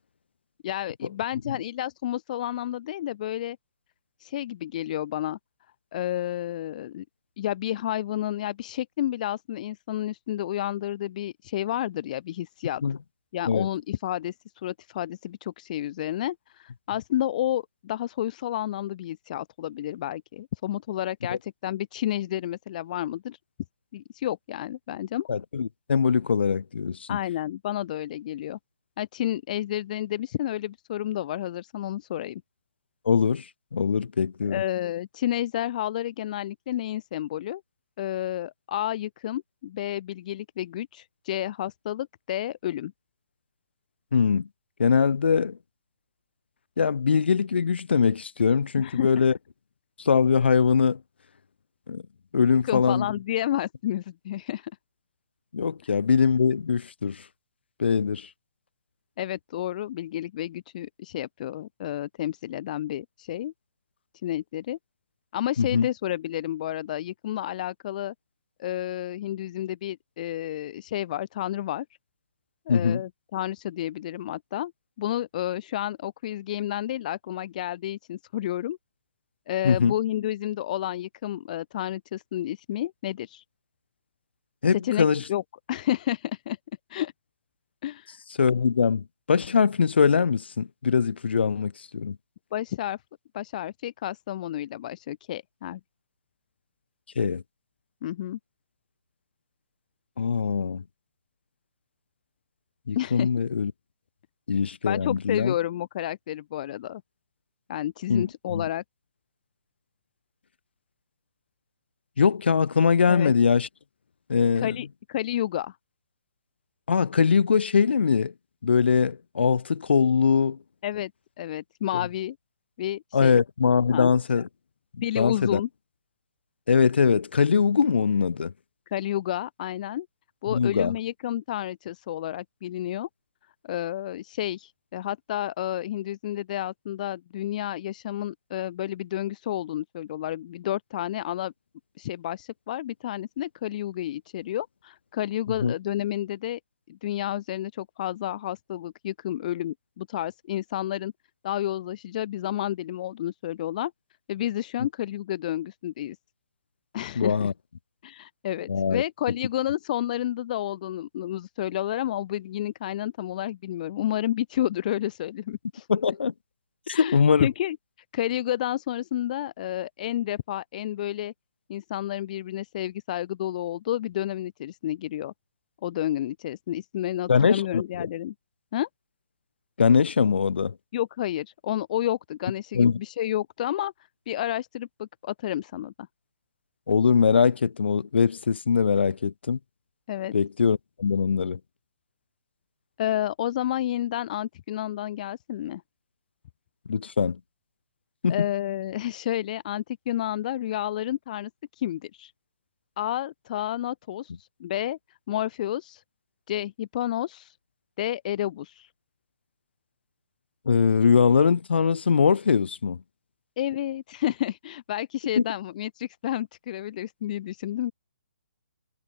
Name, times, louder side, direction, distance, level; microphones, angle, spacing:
voice 1, 0.6-3.6 4.2-5.4 5.9-7.0 7.4-12.8 13.3-23.4 23.9-25.3 27.1-28.6 29.0-32.4 34.5-37.6 38.0-42.9 48.8-49.2 52.6-54.7 59.2-63.5 64.2-64.8 65.3-68.1 68.6-71.9 72.7-74.7 75.0-78.8 79.5-83.4 84.7-85.4 85.7-86.6 86.9-87.1 87.8-88.2 92.5-93.0 93.3-95.8 98.0-98.4 103.0-103.3 104.9-107.0 107.7-108.8 113.1-113.3 114.6-115.8 120.8-121.1 121.4-122.4 122.8-123.4 123.9-124.1 125.0-125.7 128.9-130.1 130.4-133.1 133.6-141.5 142.0-146.6 146.9-151.1 151.4-153.9 154.3-156.2 156.9-157.5 158.0-165.9 166.9-167.8 168.1-171.3 171.7-175.3 175.8-178.3 178.7-178.9 180.9-183.9 184.3-185.9 190.1-190.3 193.0-195.8 198.3-201.5 201.8-202.3 203.0-206.0 206.5-207.6 208.0-208.9 213.6-217.9, left 12 dB, 40° left, 1.9 m, -30 dB
voice 2, 25.3-27.1 33.0-33.4 33.7-34.6 44.1-44.5 44.8-45.6 46.8-49.3 50.0-51.0 51.9-52.0 52.3-53.1 55.5-57.2 57.8-58.3 65.6-65.9 72.7-73.0 79.6-79.9 84.6-85.2 88.4-92.2 97.2-97.4 100.2-100.8 102.9-103.7 104.5-105.5 108.1-108.6 112.2-113.7 114.3-114.8 116.9-118.3 118.6-120.6 123.1-124.5 125.0-125.6 126.7-128.5 130.5-130.9 145.6-145.7 157.2-157.5 158.7-159.0 165.9-166.3 166.9-167.5 177.3-178.1 179.8-180.7 182.7-183.0 186.9-189.6 190.3-191.6 196.9-197.4 198.2-198.4 210.7-213.0 215.4-215.5, left 6 dB, 60° left, 2.7 m, -22 dB
figure-of-eight pair, 135°, 6 cm